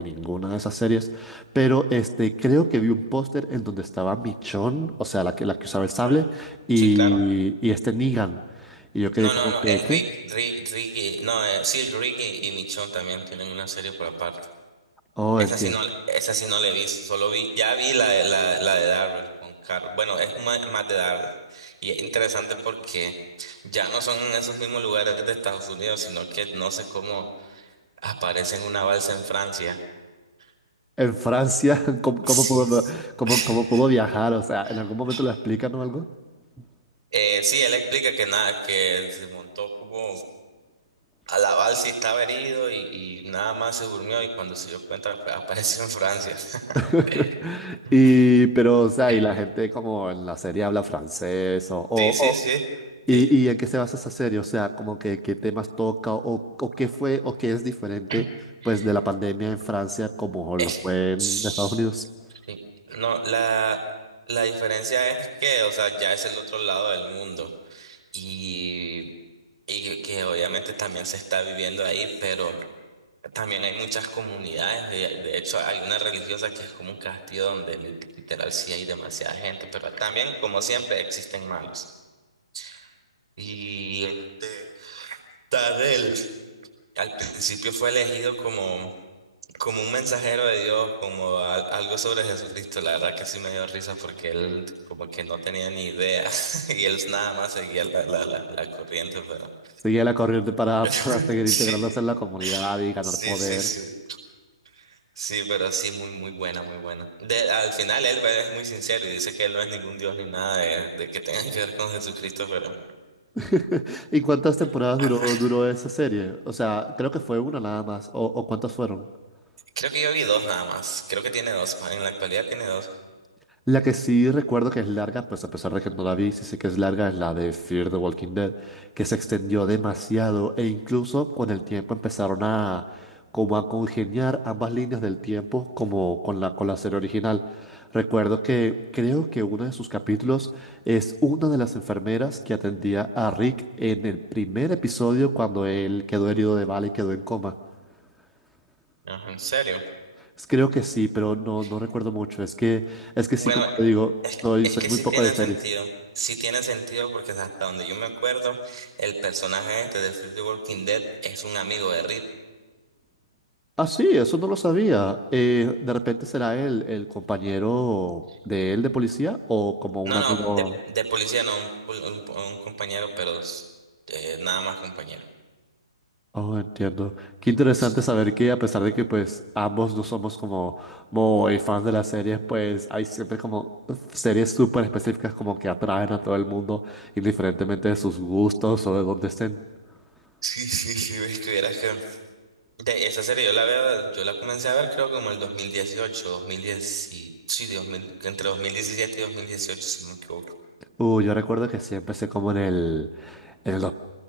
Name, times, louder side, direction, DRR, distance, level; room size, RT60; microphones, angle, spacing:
voice 1, 0.0-10.0 15.2-15.7 31.0-36.1 46.7-52.3 53.1-58.2 58.6-62.0 99.8-103.6 113.4-119.0 123.7-147.5 150.5-154.1 154.4-155.6 163.8-170.7 176.3-189.6 201.0-203.9, right 1 dB, ahead, 8 dB, 0.7 m, -24 dB
voice 2, 6.8-7.2 9.2-14.3 15.4-23.1 23.4-27.7 28.0-29.8 32.3-32.7 33.3-33.8 34.6-34.8 35.1-35.2 37.1-40.2 41.3-46.8 47.1-47.2 47.8-48.1 49.1-49.2 52.0-52.6 53.1-53.2 58.1-58.2 58.6-58.9 60.6-60.8 61.2-61.8 62.5-62.6 62.9-63.8 64.3-69.1 69.7-72.6 73.3-77.9 78.3-81.8 82.5-82.9 83.4-85.2 85.5-86.3 86.9-88.9 89.6-94.6 94.9-99.5 100.8-101.9 102.4-102.7 103.0-104.2 104.8-104.9 105.2-112.7 115.0-115.4 119.8-122.9 149.0-149.8 151.6-151.7 153.4-153.7 154.2-154.4 154.6-155.9 156.1-162.2 170.1-173.6 174.1-175.2 177.8-177.9 190.4-192.1 192.8-200.4, right 6 dB, 65° right, 5 dB, 4.8 m, -26 dB
27.0 x 20.5 x 6.9 m, 1.3 s
figure-of-eight pair, 130°, 3 cm